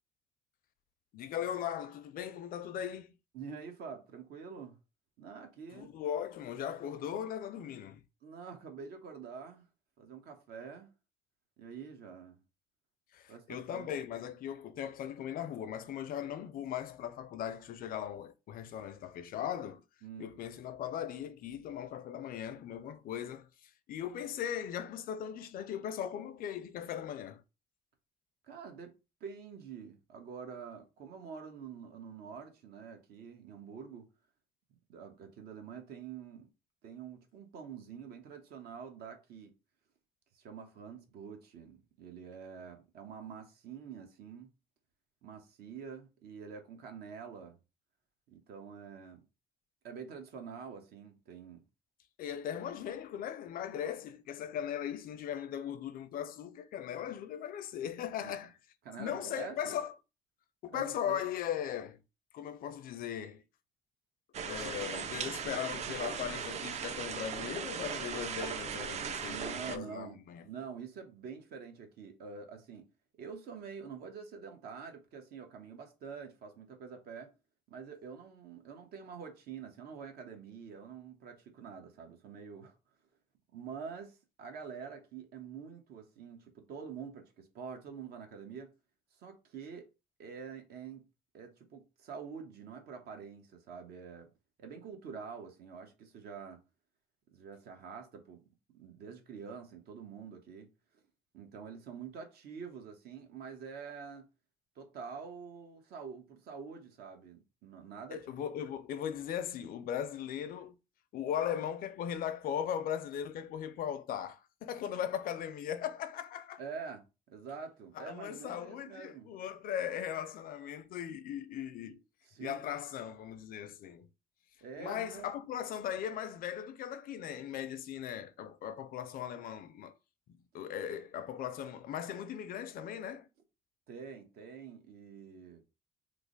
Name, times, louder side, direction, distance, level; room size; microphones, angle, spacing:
voice 1, 1.1-3.1 5.7-8.0 13.1-19.8 20.2-27.4 52.2-58.5 59.0-59.9 60.6-62.0 62.3-63.4 64.5-70.5 108.1-110.8 111.1-116.6 118.0-122.0 122.4-124.1 124.8-129.9 130.3-133.3, left 9 dB, 60° left, 0.4 m, -38 dB
voice 2, 3.3-4.8 5.2-5.9 8.2-9.7 10.0-10.9 11.6-12.4 13.3-13.9 20.0-20.3 28.5-28.9 29.2-34.1 34.9-36.5 36.8-39.5 40.3-44.5 45.2-47.6 48.3-49.2 49.8-51.6 58.2-58.4 58.8-59.8 60.7-61.2 69.2-72.9 73.2-77.3 77.7-82.7 83.5-88.7 89.2-89.9 90.2-91.1 91.3-94.3 94.6-96.6 97.3-98.4 98.7-100.7 101.3-104.3 104.8-108.3 116.6-119.3 122.3-122.6 124.6-125.3 133.9-135.6, right 6 dB, 70° right, 1.0 m, -46 dB
sound 1, 64.3-69.8, right 7 dB, 40° right, 0.4 m, -38 dB
3.1 x 2.0 x 3.9 m
cardioid pair, 110°, 17 cm